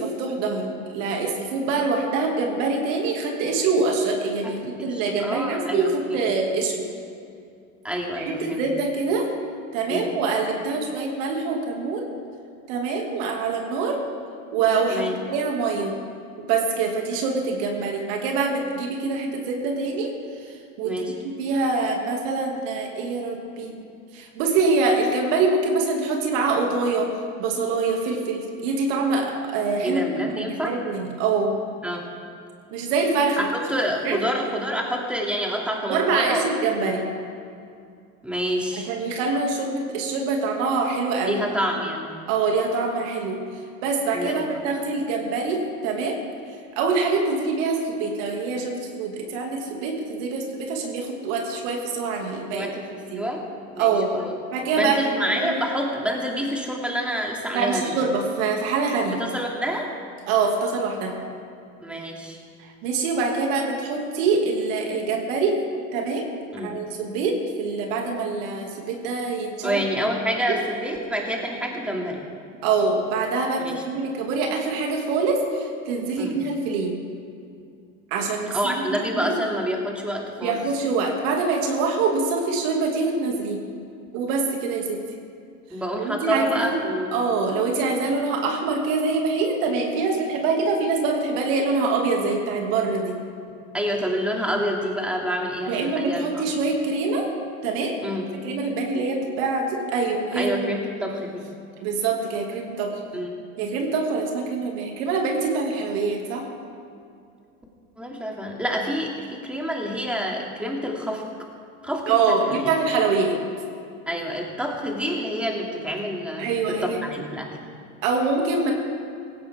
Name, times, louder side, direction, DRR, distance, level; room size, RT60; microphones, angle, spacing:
voice 1, 0.0-6.9 8.2-9.3 9.7-12.1 12.7-14.0 14.5-16.0 16.4-23.8 24.1-31.5 32.7-33.5 34.0-34.2 35.9-37.1 38.7-41.4 42.3-46.2 46.8-52.7 53.1-53.2 53.8-54.2 54.5-55.1 55.4-55.6 57.5-59.2 60.3-61.2 62.6-65.6 65.9-66.3 66.6-69.8 72.6-77.0 78.1-79.3 80.4-83.6 84.1-85.0 86.0-86.8 87.1-93.2 95.7-97.3 97.6-98.0 98.4-100.5 101.8-103.0 103.6-106.5 112.1-113.4 116.4-117.0 118.0-118.7, right 4 dB, 65° right, 1 dB, 2.5 m, -25 dB
voice 2, 4.4-5.9 7.8-8.7 9.9-10.1 14.9-15.2 20.8-21.1 29.8-30.7 31.8-32.1 33.4-36.4 36.9-37.0 38.2-38.9 41.2-42.1 44.1-44.7 52.5-53.4 53.7-54.3 54.8-57.9 59.1-59.9 61.8-62.4 66.5-66.8 69.6-72.2 73.6-73.8 76.2-76.4 78.5-80.6 85.7-87.1 93.7-96.4 98.0-98.2 100.4-101.5 103.1-103.3 108.0-111.2 111.8-112.7 114.1-117.5, equal, 5° right, -1 dB, 2.6 m, -28 dB
17.5 x 16.5 x 3.7 m, 2.4 s
hypercardioid pair, 105°, 42 cm